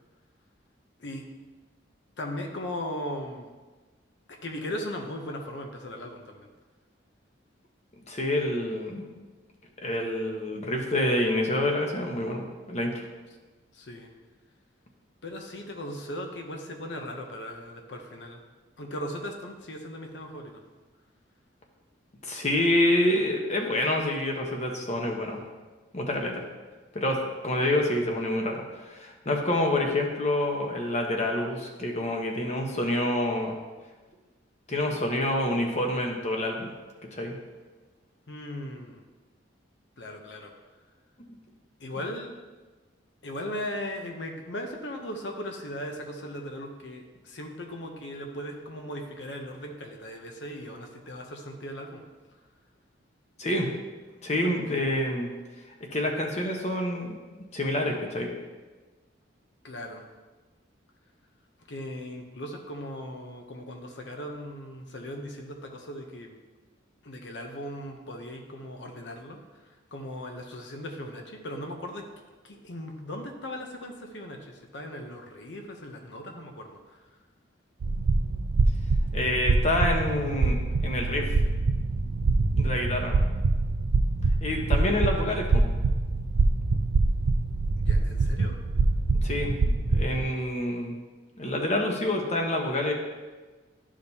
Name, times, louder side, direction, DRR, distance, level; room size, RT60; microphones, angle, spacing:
voice 1, 2.2-3.5 4.4-6.5 13.7-14.1 15.2-18.4 18.8-20.5 38.3-39.0 40.0-40.5 41.8-42.3 43.2-52.0 54.4-55.0 59.6-60.0 61.7-66.4 67.0-69.4 69.9-72.1 72.4-77.0 84.7-85.1 87.8-88.6, left 1 dB, 65° left, 3 dB, 0.7 m, -38 dB
voice 2, 8.1-9.0 9.8-13.0 22.2-25.4 25.9-26.4 26.9-27.2 27.4-33.6 34.7-36.7 37.1-37.3 53.4-53.7 54.2-55.3 55.9-57.1 57.5-58.3 79.1-81.4 82.6-83.2 84.4-85.7 89.2-90.9 91.4-92.9, left 1 dB, 35° left, 1 dB, 1.0 m, -27 dB
sound 1, 77.8-90.3, right 3 dB, 70° right, 0.4 m, -25 dB
12.0 x 5.0 x 2.8 m, 1.3 s
head